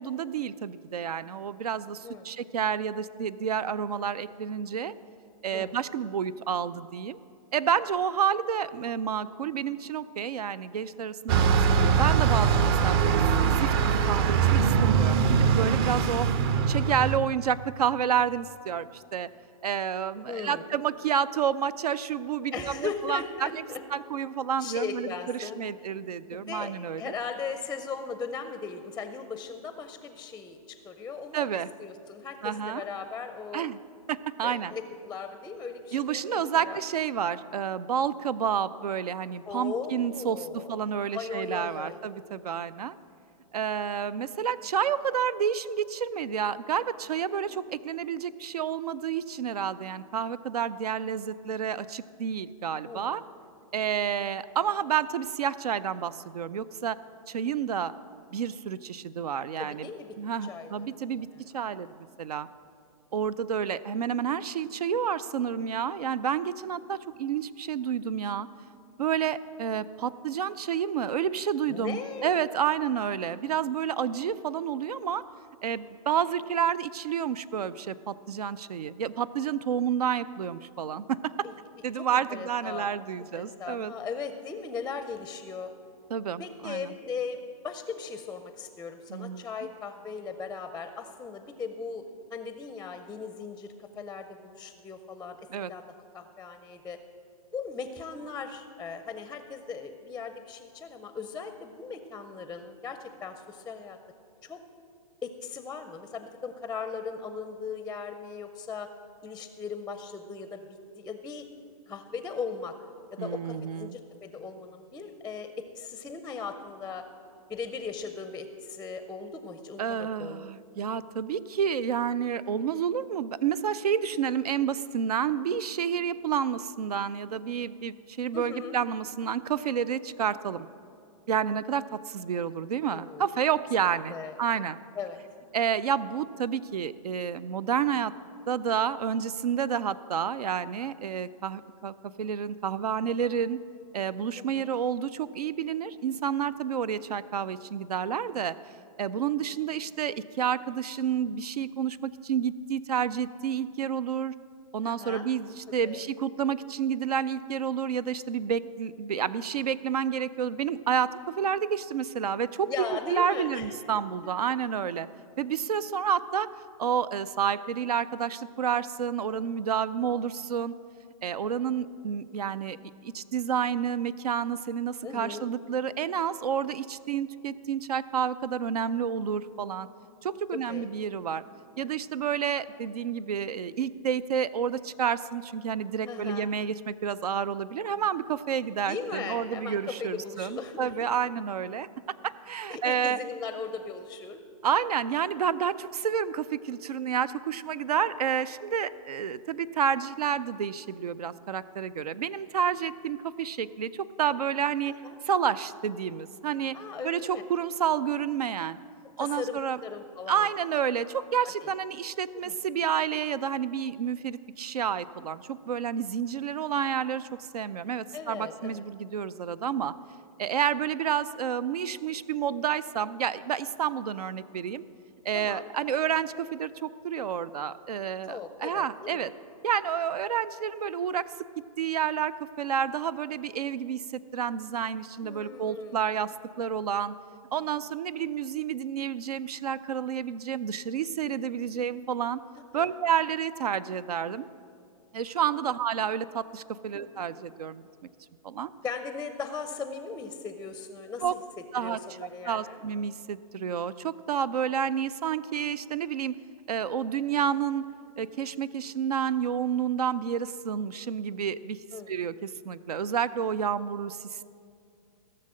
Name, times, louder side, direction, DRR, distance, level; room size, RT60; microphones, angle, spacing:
voice 1, 0.0-4.9 5.4-7.2 7.5-11.4 11.7-16.3 16.7-19.3 19.6-23.6 23.9-27.1 31.3-31.7 32.4-32.8 33.5-33.8 34.1-34.7 35.9-43.0 43.5-53.2 53.7-57.0 57.3-57.9 58.3-59.9 60.2-61.3 61.5-61.9 62.2-62.5 63.1-68.5 69.0-75.2 75.6-81.3 81.8-83.9 86.1-86.9 89.1-89.4 95.5-95.7 113.2-114.0 119.8-130.7 131.3-134.8 135.5-138.1 138.5-143.6 143.9-148.6 149.0-154.3 154.7-162.7 163.1-165.1 165.4-166.5 166.8-170.7 171.2-172.8 173.0-179.9 180.2-181.4 181.8-193.2 194.6-205.0 205.2-206.8 207.0-208.8 209.2-209.8 210.3-217.3 217.5-219.9 220.4-224.8 225.2-229.3 229.6-231.3 231.6-234.0 234.3-236.3 236.6-237.1 237.5-242.4 242.7-244.5 245.1-247.8 248.4-248.7 251.2-251.3 251.7-252.0 252.4-256.4 256.7-257.9 258.2-261.8 262.1-264.4, right 8 dB, 90° right, 17 dB, 0.5 m, -29 dB
Bus, 11.3-17.2, right 6 dB, 40° right, 0.6 m, -22 dB
voice 2, 20.2-20.6 22.5-23.8 24.6-25.6 26.3-26.7 27.0-31.5 31.8-33.6 34.4-36.8 39.5-40.8 41.1-42.0 47.5-47.6 52.8-53.3 59.6-61.4 65.5-65.6 71.7-72.3 81.4-81.5 81.9-82.9 83.2-85.7 86.4-92.0 92.3-95.4 95.7-95.9 96.1-97.0 97.5-104.0 104.4-104.6 105.2-108.9 109.2-111.5 111.9-112.7 113.1-117.1 117.5-120.5 128.3-128.8 132.9-133.3 134.1-134.3 135.0-135.2 144.4-144.7 154.8-155.3 155.8-156.0 162.7-163.8 175.0-175.5 180.5-181.1 186.0-186.5 188.9-190.9 192.7-194.4 205.0-205.2 206.7-207.4 209.2-210.5 211.4-211.5 212.3-212.6 218.1-218.9 225.3-225.7 228.2-229.3 235.2-236.0 242.7-242.9 246.9-247.1 248.8-252.8 261.9-262.1, left 5 dB, 5° left, 8 dB, 0.4 m, -38 dB
16.5 x 6.6 x 7.5 m, 2.4 s
hypercardioid pair, 145°, 19 cm